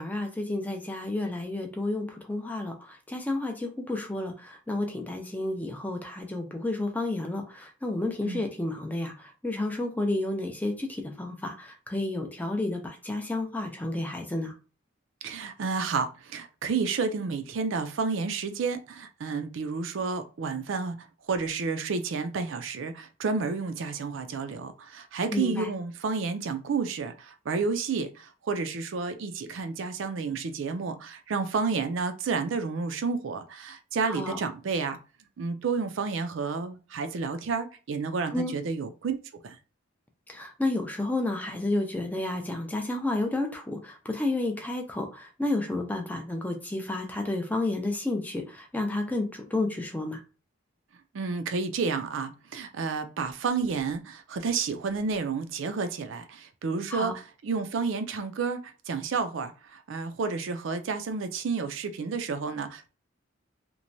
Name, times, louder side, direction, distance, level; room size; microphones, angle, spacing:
voice 1, 0.0-14.5 25.3-25.7 34.0-34.4 38.3-38.5 40.3-50.2 56.9-57.1, left 2 dB, 10° left, 0.4 m, -31 dB
voice 2, 15.2-21.0 21.3-35.0 35.4-39.6 51.1-62.9, right 4 dB, 70° right, 0.4 m, -31 dB
3.0 x 2.2 x 2.6 m
head